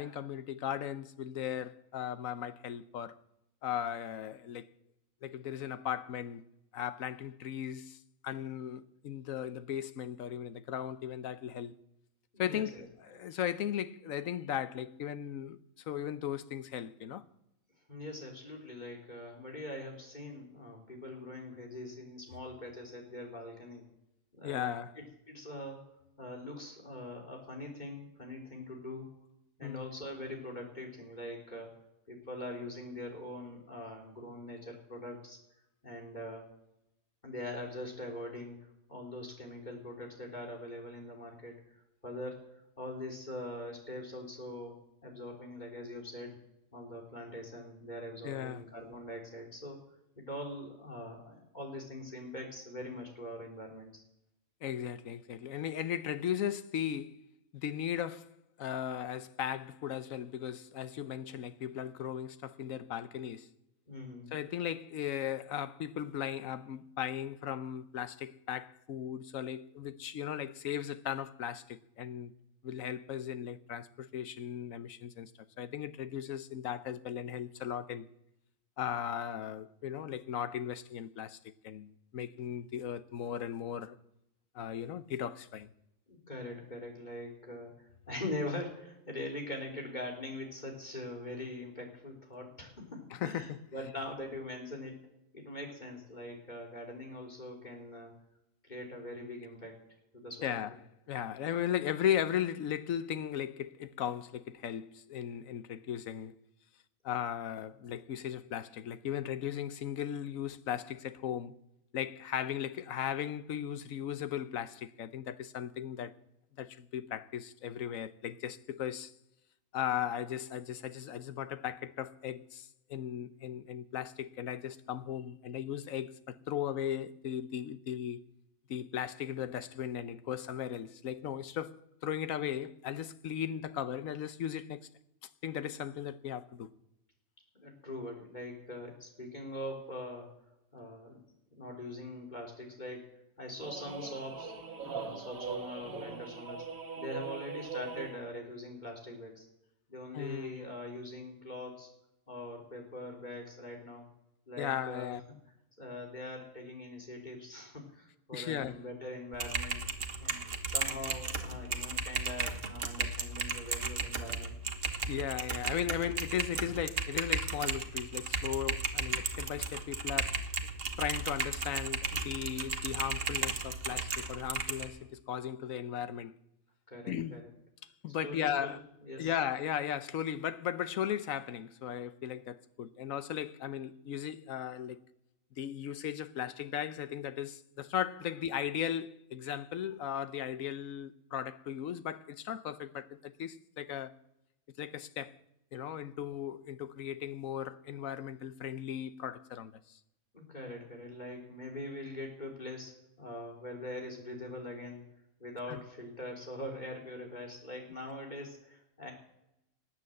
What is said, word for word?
community gardens will there uh, mi- might help, or uh, like like if there is an apartment, uh, planting trees and in the in the basement or even in the ground, even that will help. So I think Yes. uh, so I think like I think that like even so even those things help, you know. Yes, absolutely. Like, uh, buddy, I have seen uh, people growing veggies in small patches at their balcony. Uh, Yeah. it's it's a uh, looks uh, a funny thing, funny thing to do, and Hmm. also a very productive thing. Like, uh, people are using their own uh, grown nature products, and uh, they are just avoiding all those chemical products that are available in the market. Further, all these uh, steps also absorbing, like as you have said, all the plantation, they are Yeah. absorbing carbon dioxide. So it all uh, all these things impacts very much to our environment. Exactly, exactly, and it, and it reduces the the need of uh, as packed food as well, because as you mentioned, like people are growing stuff in their balconies. So I Mm-hmm. think like uh, uh, people buying uh, buying from plastic packed foods, or like which you know like saves a ton of plastic and will help us in like transportation emissions and stuff. So I think it reduces in that as well and helps a lot in uh, you know like not investing in plastic and making the earth more and more uh, you know detoxifying. Correct, correct. Like, uh, I never really connected gardening with such a very impactful thought. But now that you mention it, it makes sense. Like, uh, gardening also can uh, create a very big impact to the Yeah, society. yeah. I mean, like every every lit- little thing, like it, it counts. Like it helps in in reducing, uh, like usage of plastic. Like even reducing single use plastics at home. Like having like having to use reusable plastic. I think that is something that that should be practiced everywhere. Like just because, uh, I just I just I just I just bought a packet of eggs in in in plastic, and I just come home and I use the eggs but throw away the the the the plastic into the dustbin and it goes somewhere else. Like no, instead of throwing it away, I'll just clean the cover and I'll just use it next time. I think that is something that we have to do. Uh, True, but like uh, speaking of uh, uh, not using plastics, like I saw some shops, uh, shops owner or vendors owners, they have already started uh, refusing plastic bags. They Hmm. only uh, using cloths or paper bags right now. Like, Yeah, uh, yeah, uh, they are taking initiatives for yeah. an better environment, and somehow uh, humankind are now understanding the value of environment. Yeah, yeah. I mean, I mean, it is, it is like, it is like small victories, like slow. I mean, like step by step, people are trying to understand the the harmfulness of plastic or the harmfulness it is causing to the environment. Correct, correct. But Slowly, yeah, slowly, yes. yeah, yeah, yeah. Slowly, but but but surely it's happening. So I feel like that's good. And also, like, I mean, using uh, like the usage of plastic bags. I think that is that's not like the ideal example or the ideal product to use, but it's not perfect. But at least it's like a it's like a step, you know, into into creating more environmental friendly products around us. Correct, correct. Like maybe we'll get to a place uh, where the air is breathable again without filters or air purifiers. Like nowadays, I,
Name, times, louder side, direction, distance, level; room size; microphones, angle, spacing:
voice 1, 0.0-3.2 3.6-4.7 5.2-6.5 6.7-8.0 8.2-11.8 12.4-15.6 15.9-17.2 24.4-25.0 29.6-29.8 48.2-48.6 54.6-57.2 57.5-63.5 64.3-72.3 72.6-75.3 75.6-78.1 78.8-81.4 81.6-84.0 84.5-85.7 93.1-93.6 100.4-100.7 101.1-106.4 107.0-111.6 111.9-116.1 116.6-119.1 119.7-128.2 128.7-134.8 135.2-136.7 150.1-150.7 154.6-155.2 158.3-158.8 165.1-170.4 171.0-176.4 177.1-177.5 178.0-178.8 179.2-185.0 185.6-194.1 194.8-195.4 195.7-200.0 205.7-205.8, left 10 dB, 75° left, 1.2 m, -37 dB
voice 2, 12.3-12.9 17.9-23.9 24.3-24.8 25.3-29.1 29.6-31.7 32.1-35.4 35.8-36.5 37.2-38.6 38.9-41.6 42.0-42.5 42.8-46.4 46.7-49.8 50.2-54.0 63.9-64.3 86.1-95.0 95.3-98.1 98.6-99.8 100.1-100.6 137.5-140.3 140.7-141.2 141.5-143.0 143.4-144.5 144.9-146.6 147.0-149.4 149.9-151.9 152.3-154.0 154.5-155.4 155.8-159.8 160.2-160.4 160.7-164.5 176.9-177.5 178.1-179.3 200.3-205.0 205.4-209.1, left 1 dB, 30° left, 3.6 m, -43 dB
sound 1, 143.6-148.3, right 5 dB, 85° right, 2.2 m, -41 dB
Typing, 159.3-174.9, right 4 dB, 45° right, 1.5 m, -35 dB
19.5 x 7.9 x 7.8 m
omnidirectional pair, 1.4 m